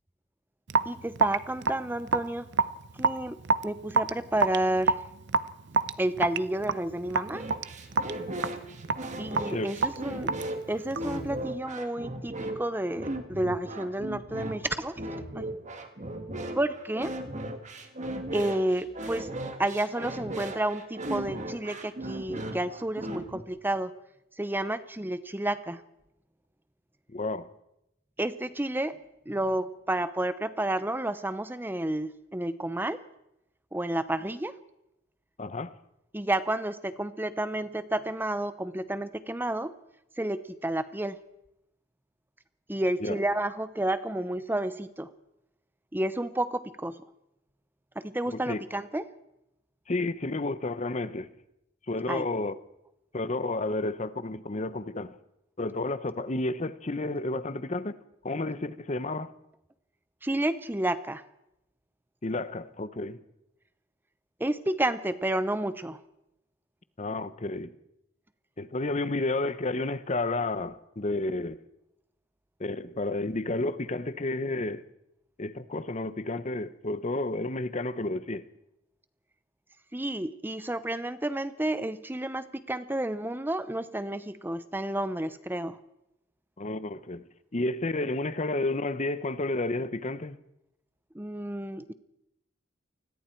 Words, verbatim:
Y te estaba contando, Antonio, que me puse a preparar el caldillo de res de mi mamá. Y Sí. ese es un, ese es un platillo muy típico de, de la región del norte de México. Ay, porque eh, pues allá solo se encuentra un tipo de chile que aquí, que al sur es muy complicado. Se llama chile chilaca. Wow. Este chile, lo, para poder prepararlo, lo asamos en el, en el comal o en la parrilla. Ajá. Y ya cuando esté completamente tatemado, completamente quemado, se le quita la piel. Y el Ya. chile abajo queda como muy suavecito. Y es un poco picoso. ¿A ti te gusta Ok. lo picante? Sí, sí me gusta realmente. Ay, Suelo, suelo aderezar con mi comida con picante. Sobre todo la sopa. ¿Y ese chile es bastante picante? ¿Cómo me decís que se llamaba? chile chilaca. Ilaca. Ok. Es picante, pero no mucho. Ah, ok. Estos días vi un video de que hay una escala de, eh, para indicar lo picante que es estas cosas, ¿no? Lo picante, sobre todo era un mexicano que lo decía. Sí, y sorprendentemente el chile más picante del mundo no está en México, está en Londres, creo. Ah, ok. ¿Y ese, en una escala de uno al diez, cuánto le darías de picante? Mm,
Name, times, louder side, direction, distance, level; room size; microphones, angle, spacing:
Raindrop / Drip, 0.7-11.2, right 4 dB, 60° right, 0.7 m, -29 dB
voice 1, 0.8-2.5 2.9-3.4 3.6-5.0 6.0-7.4 9.2-10.3 10.7-15.0 15.3-15.5 16.5-17.1 18.3-19.3 19.6-23.9 24.4-25.8 28.2-29.0 29.3-33.0 33.7-34.5 36.1-39.7 40.2-41.2 42.7-45.1 45.9-47.0 48.0-49.1 52.1-52.2 60.2-61.2 64.4-66.0 79.9-85.8 91.1-91.9, right 1 dB, 10° right, 0.7 m, -30 dB
sound 1, 7.3-23.4, right 1 dB, 35° right, 1.9 m, -37 dB
voice 2, 27.1-27.5 35.4-35.7 43.0-43.2 48.3-48.6 49.9-51.3 51.9-52.5 53.1-55.2 55.6-58.0 58.2-59.3 62.2-63.2 67.0-67.7 68.6-71.6 72.6-74.8 75.4-78.5 86.6-87.2 87.5-90.4, left 2 dB, 35° left, 0.8 m, -31 dB
28.0 x 20.5 x 4.5 m
head